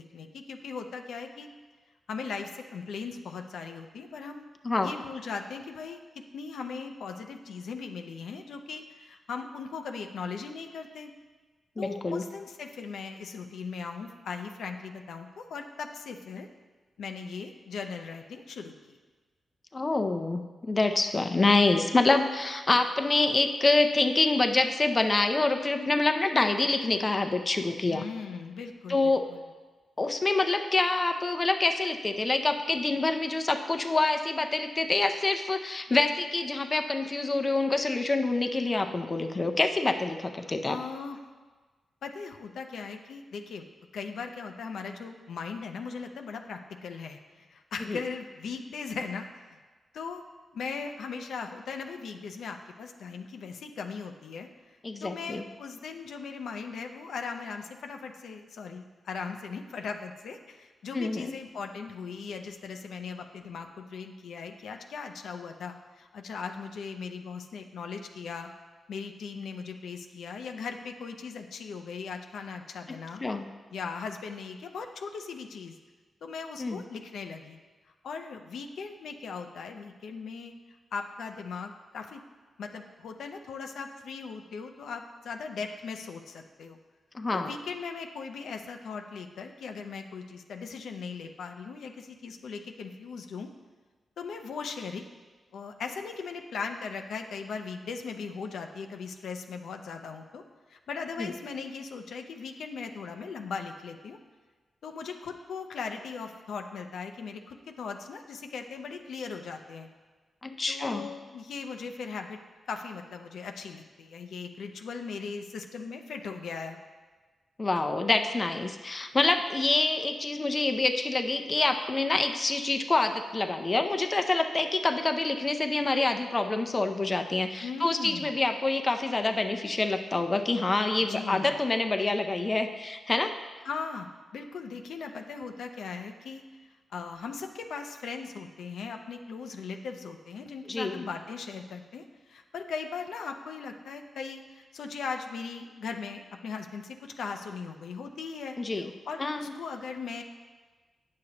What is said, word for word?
सीखने की, क्योंकि होता क्या है कि हमें लाइफ से कंप्लेंट्स बहुत सारी होती हैं, पर हम ये हाँ, भूल जाते हैं कि भाई कितनी हमें पॉजिटिव चीज़ें भी मिली हैं, जो कि हम उनको कभी एक्नॉलेज ही नहीं करते। तो बिल्कुल। उस दिन से फिर मैं इस रूटीन में आऊँ आई फ्रैंकली बताऊँ तो, और तब से फिर मैंने ये जर्नल राइटिंग शुरू की। ओह! दैट्स व नाइस मतलब आपने एक थिंकिंग बजट से बनाई और फिर अपने मतलब ना डायरी लिखने का हैबिट शुरू किया। हुँ, बिल्कुल, तो बिल्कुल। उसमें मतलब क्या आप मतलब कैसे लिखते थे? लाइक आपके दिन भर में जो सब कुछ हुआ ऐसी बातें लिखते थे या सिर्फ़ वैसे कि जहाँ पे आप कन्फ्यूज़ हो रहे हो उनका सॉल्यूशन ढूँढने के लिए आप उनको लिख रहे हो? कैसी बातें लिखा करते थे अ, आप? पता है होता क्या है कि देखिए, कई बार क्या होता है, हमारा जो माइंड है ना, मुझे लगता है बड़ा प्रैक्टिकल है। जी। अगर वीकडेज़ है ना, तो मैं हमेशा होता है ना भाई, वीकडेज़ में आपके पास टाइम की वैसे ही कमी होती है, तो मैं एग्ज़ैक्टली। उस दिन जो मेरे माइंड है वो आराम-आराम से फटाफट से, सॉरी, आराम से नहीं, फटाफट से जो भी हुँ, हुँ। चीज़ें इम्पोर्टेंट हुई या जिस तरह से मैंने अब अपने दिमाग को ट्रेन किया है कि आज क्या अच्छा हुआ था। अच्छा, आज मुझे मेरी बॉस ने एक्नॉलेज किया, मेरी टीम ने मुझे प्रेज़ किया, या घर पे कोई चीज़ अच्छी हो गई, आज खाना अच्छा बना, अच्छा। या हस्बैंड ने ये किया, बहुत छोटी-सी भी चीज़, तो मैं उसको हुँ। लिखने लगी। और वीकेंड में क्या होता है, वीकेंड में आपका दिमाग काफ़ी, मतलब होता है ना, थोड़ा-सा आप फ्री होते हो तो आप ज़्यादा डेप्थ में सोच सकते हो। तो हाँ। वीकेंड में मैं कोई भी ऐसा थॉट लेकर कि अगर मैं कोई चीज़ का डिसीज़न नहीं ले पा रही हूँ या किसी चीज़ को लेके कन्फ्यूज़्ड हूँ, तो मैं वो शेयरिंग, अ, ऐसा नहीं कि मैंने प्लान कर रखा है, कई बार वीकडेज़ में भी हो जाती है, कभी स्ट्रेस में बहुत ज़्यादा हूँ तो। But hmm. अदरवाइज़ मैंने ये सोचा है कि वीकेंड में थोड़ा मैं लंबा लिख लेती हूँ, तो मुझे खुद को क्लैरिटी ऑफ थॉट मिलता है कि मेरे खुद के थॉट्स ना, जिसे कहते हैं, बड़े क्लियर हो जाते हैं। अच्छा। तो ये मुझे फिर हैबिट काफ़ी, मतलब मुझे अच्छी लगती है। ये एक रिचुअल मेरे सिस्टम में फिट हो गया है। वाओ दैट्स नाइस मतलब ये एक चीज मुझे ये भी अच्छी लगी कि आपने ना एक चीज चीज को आदत लगा लिया और मुझे तो ऐसा लगता है कि कभी कभी लिखने से भी हमारी आधी प्रॉब्लम सॉल्व हो जाती हैं तो उस चीज में भी हुँ। आपको ये काफी ज्यादा बेनिफिशियल लगता होगा कि हाँ ये ब- आदत तो जी। मैंने बढ़िया लगाई है है ना। हाँ, बिल्कुल, देखिए ना, पता है होता क्या है कि अ, हम सबके पास फ्रेंड्स होते हैं, अपने क्लोज़ रिलेटिव्स होते हैं, जिनके जी। साथ हम बातें शेयर करते हैं। पर कई बार ना आपको ये लगता है, कई सोचिए आज मेरी घर में अपने हस्बैंड से कुछ कहा-सुनी हो गई, होती ही है, जी। और हाँ। उसको अगर मैं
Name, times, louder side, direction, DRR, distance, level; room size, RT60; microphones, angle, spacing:
voice 1, 0.0-1.5 2.1-4.4 4.8-11.1 11.8-16.5 17.0-19.0 27.9-29.5 40.7-41.2 42.0-43.7 43.9-49.6 49.9-50.2 50.5-54.5 55.0-68.5 68.9-73.2 73.7-75.8 76.2-77.6 78.0-80.5 80.9-82.2 82.6-86.8 87.3-93.5 94.2-95.0 95.5-100.4 100.7-104.2 104.8-109.9 110.7-112.4 112.7-116.8 127.6-128.3 131.1-131.6 133.6-134.1 134.3-136.4 136.9-142.0 142.3-150.2, left 5 dB, 85° left, 5 dB, 0.5 m, -39 dB
voice 2, 11.8-12.2 19.7-28.0 28.9-29.3 30.0-40.8 47.9-48.0 54.8-55.4 60.9-61.3 73.2-73.4 76.6-76.8 87.1-87.5 101.2-101.3 110.4-111.1 117.6-133.3 140.7-141.0 148.6-148.9 149.2-149.5, left 3 dB, 30° left, 6 dB, 0.5 m, -26 dB
9.3 x 6.5 x 2.9 m, 1.3 s
cardioid pair, 90°, 0 cm